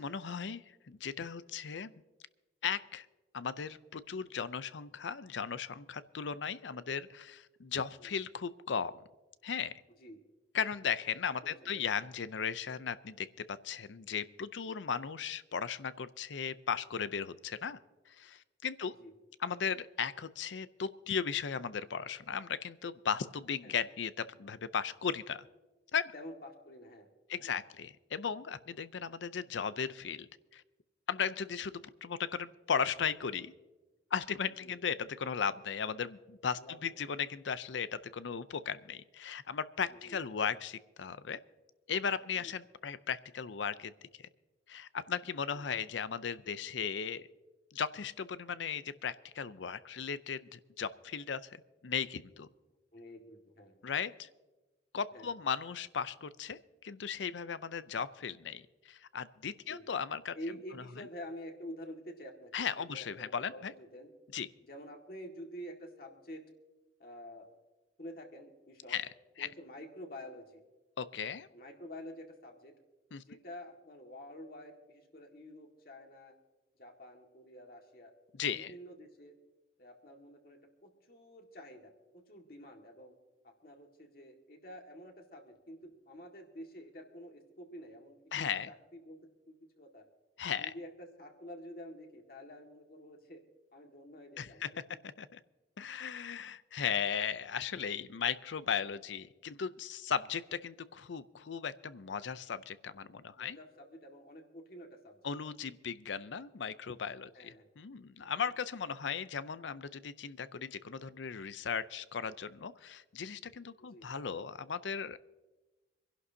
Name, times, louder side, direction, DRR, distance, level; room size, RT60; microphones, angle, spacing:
voice 1, 0.0-2.0 2.6-3.1 3.3-9.0 9.4-9.7 10.5-17.8 18.1-18.9 19.4-25.5 25.9-26.1 27.3-30.3 30.5-30.6 31.1-33.5 34.1-41.4 41.9-43.9 44.7-47.3 47.7-52.5 53.8-54.3 54.9-60.3 61.0-61.1 62.5-63.7 64.3-64.5 68.9-69.1 69.4-69.5 71.0-71.5 73.1-73.2 78.4-78.7 88.3-88.7 90.4-90.7 94.4-94.7 95.0-95.4 95.8-103.6 105.2-115.2, left 6 dB, 90° left, 15 dB, 0.6 m, -36 dB
voice 2, 11.3-12.1 19.0-19.1 23.6-23.8 26.1-27.1 27.4-27.5 34.6-34.7 36.6-37.0 39.9-40.2 42.3-42.5 45.5-45.8 52.9-53.8 55.1-55.3 59.7-59.8 60.3-64.1 64.7-66.4 67.0-67.6 68.0-69.0 69.4-70.6 71.5-72.7 73.3-76.4 76.8-78.1 78.5-79.4 79.8-83.1 83.4-89.2 89.5-90.0 90.6-93.4 93.7-95.0 103.4-105.2 107.3-107.7 108.2-108.3 113.8-114.1, equal, 55° left, 2 dB, 1.9 m, -49 dB
26.0 x 11.5 x 2.8 m, 1.2 s
head